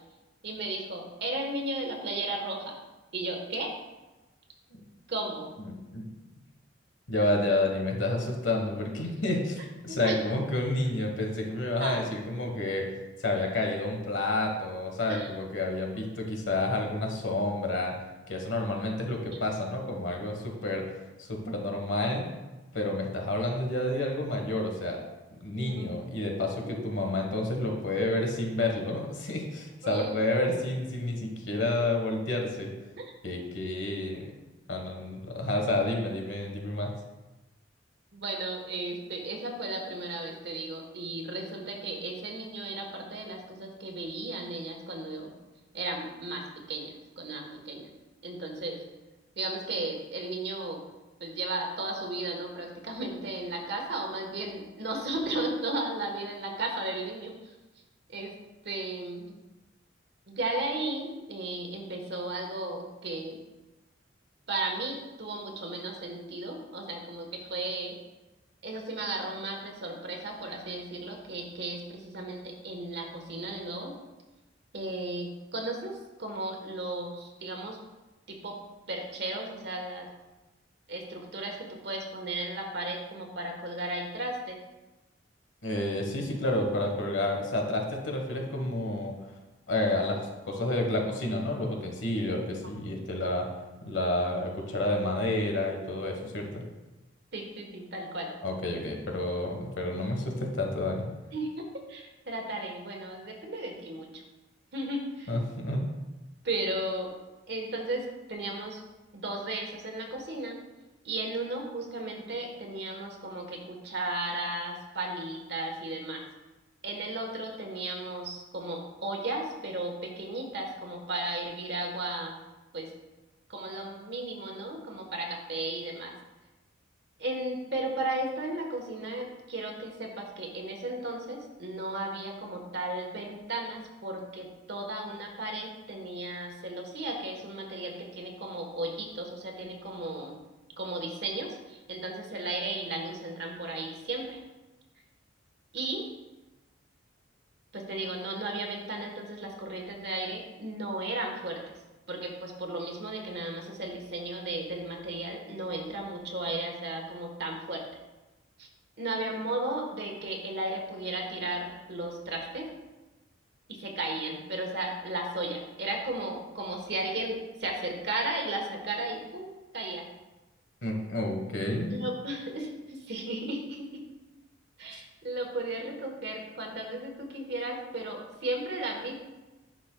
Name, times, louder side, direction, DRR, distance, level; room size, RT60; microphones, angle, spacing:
voice 1, 0.4-2.8 3.1-3.7 5.1-5.5 8.8-8.9 9.9-10.2 11.8-12.0 15.1-15.3 25.6-25.9 26.6-26.8 29.8-30.2 33.0-33.1 38.1-45.3 45.7-46.4 46.7-47.9 48.2-48.8 49.4-50.8 51.2-57.5 58.1-58.3 58.6-59.4 60.3-63.4 64.5-68.0 68.6-73.9 74.7-77.8 78.3-78.6 78.9-80.1 80.9-81.6 81.8-84.6 96.2-96.3 97.3-98.3 101.3-104.2 104.7-105.3 106.4-107.1 107.5-108.8 109.1-110.6 111.0-116.2 116.8-122.3 122.7-122.9 123.5-126.1 127.2-140.4 140.8-144.4 145.7-146.0 147.7-151.6 152.1-157.8 158.6-158.7 159.0-162.7 163.7-170.1 171.9-173.8 174.8-179.1, right 2 dB, 65° right, 2 dB, 1.2 m, -35 dB
voice 2, 5.6-6.1 7.1-17.9 18.3-20.8 21.2-22.3 22.7-25.0 25.4-32.7 33.2-34.3 34.7-36.9 85.6-89.2 89.7-93.5 93.8-96.6 98.4-101.0 105.3-105.9 170.8-172.0 174.9-175.0, left 2 dB, 90° left, 2 dB, 1.3 m, -30 dB
11.0 x 5.1 x 2.3 m, 1.1 s
head